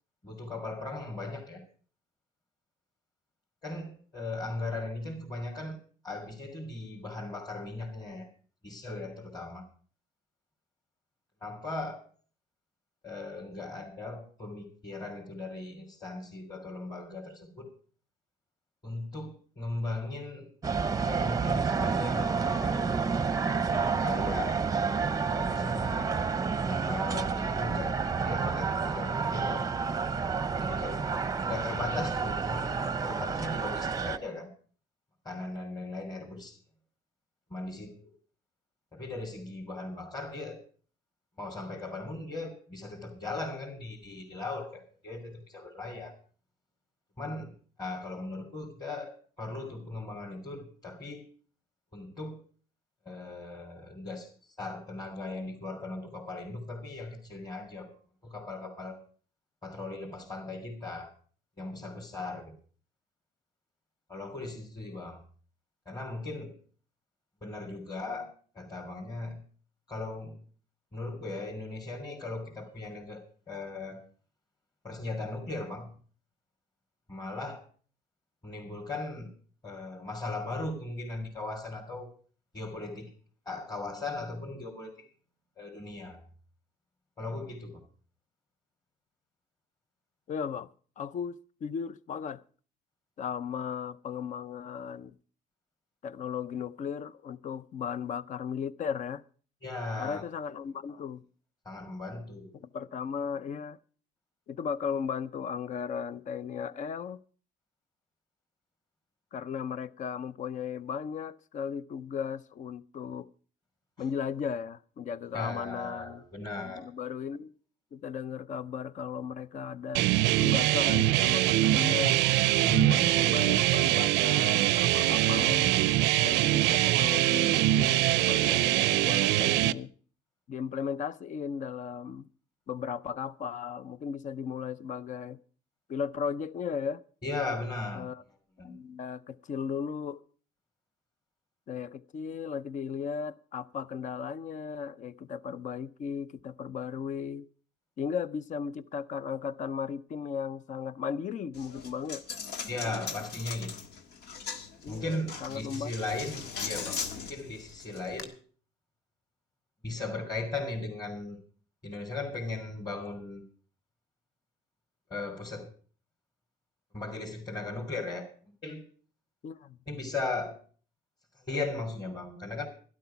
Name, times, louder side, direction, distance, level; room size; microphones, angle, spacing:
voice 1, 0.2-1.6 3.6-5.8 6.0-8.3 8.6-9.7 11.4-12.0 13.0-17.7 18.8-20.5 21.0-23.2 24.0-24.6 25.3-26.1 26.7-29.7 30.6-31.1 31.4-34.5 35.3-36.6 37.5-38.1 38.9-40.6 41.4-46.1 47.2-47.5 47.8-51.3 51.9-52.4 53.1-54.3 54.6-57.9 58.2-59.0 59.6-61.1 61.6-62.6 64.1-65.2 65.9-66.6 67.4-69.4 69.9-70.4 70.9-74.0 74.8-75.9 77.1-77.6 78.4-79.3 79.6-82.1 82.5-83.1 83.5-85.1 85.6-86.2 87.2-87.8 99.6-100.2 101.7-102.6 115.3-116.8 122.5-123.1 137.2-138.1 138.6-138.8 152.7-153.7 154.9-158.3 159.8-161.4 161.8-163.4 165.1-165.7 166.9-168.3 168.6-168.8 169.9-170.6 171.4-172.7, left 2 dB, 25° left, 3.4 m, -38 dB
sound 1, 20.6-34.2, right 5 dB, 20° right, 0.7 m, -29 dB
voice 2, 90.3-90.7 91.0-92.4 93.2-95.2 96.0-99.2 100.0-101.2 102.5-103.8 104.5-107.2 109.3-113.3 114.0-116.2 116.6-117.5 117.9-120.1 120.4-122.2 122.9-125.8 126.2-129.9 130.5-132.3 132.7-135.4 135.9-137.0 137.9-138.2 138.6-140.2 141.7-147.5 148.0-152.2 154.8-155.9 169.4-169.8, left 7 dB, 45° left, 0.7 m, -36 dB
sound 2, 119.9-129.7, right 16 dB, 90° right, 0.5 m, -23 dB
Coin (dropping), 151.5-158.2, left 6 dB, 75° left, 1.6 m, -39 dB
12.0 x 12.0 x 5.8 m
cardioid pair, 110°, 17 cm